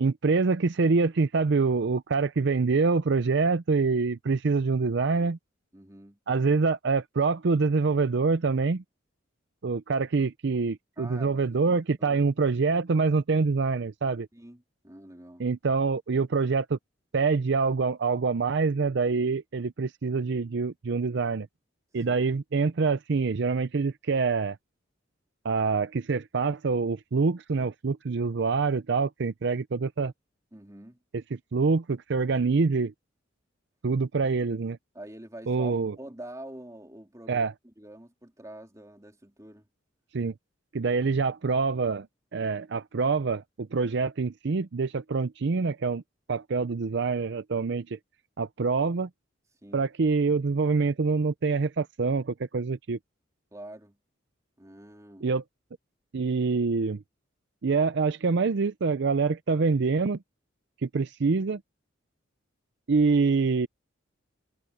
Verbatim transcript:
Empresa que seria assim, sabe, o, o cara que vendeu o projeto e precisa de um designer. Uhum. Às vezes é próprio desenvolvedor também. O cara que, que ah, o desenvolvedor que está em um projeto, mas não tem um designer, sabe? Sim. Ah, legal. Então, e o projeto pede algo, algo a mais, né? Daí ele precisa de, de, de um designer. E daí entra assim, geralmente eles querem ah, que você faça o fluxo, né? O fluxo de usuário e tal, que você entregue todo essa, uhum. esse fluxo, que você organize tudo para eles, né? Aí ele vai o... só rodar o, o programa, é. digamos, por trás da, da estrutura. Sim, que daí ele já aprova, é, aprova o projeto em si, deixa prontinho, né? Que é um papel do designer atualmente, aprova, para que o desenvolvimento não, não tenha refação, qualquer coisa do tipo. Claro. Hum. E eu e, e é, acho que é mais isso, a galera que está vendendo, que precisa, e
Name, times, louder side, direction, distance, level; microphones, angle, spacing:
voice 1, 0.0-5.4 6.3-8.8 9.6-14.3 15.4-16.8 17.1-21.5 21.9-24.6 25.4-30.1 31.5-32.9 33.8-34.8 35.5-35.9 37.3-37.5 40.1-40.3 40.7-42.1 42.3-46.0 46.3-48.0 48.4-49.1 49.7-53.0 55.2-55.4 56.1-57.0 57.6-60.2 60.8-61.6 62.9-63.7, right 4 dB, 60° right, 0.5 m, -25 dB
voice 2, 5.7-6.2 11.0-12.2 14.3-15.5 22.1-22.2 30.5-31.0 34.9-39.7 49.6-49.9 53.5-54.0 54.6-55.3, right 1 dB, 15° right, 3.4 m, -46 dB
head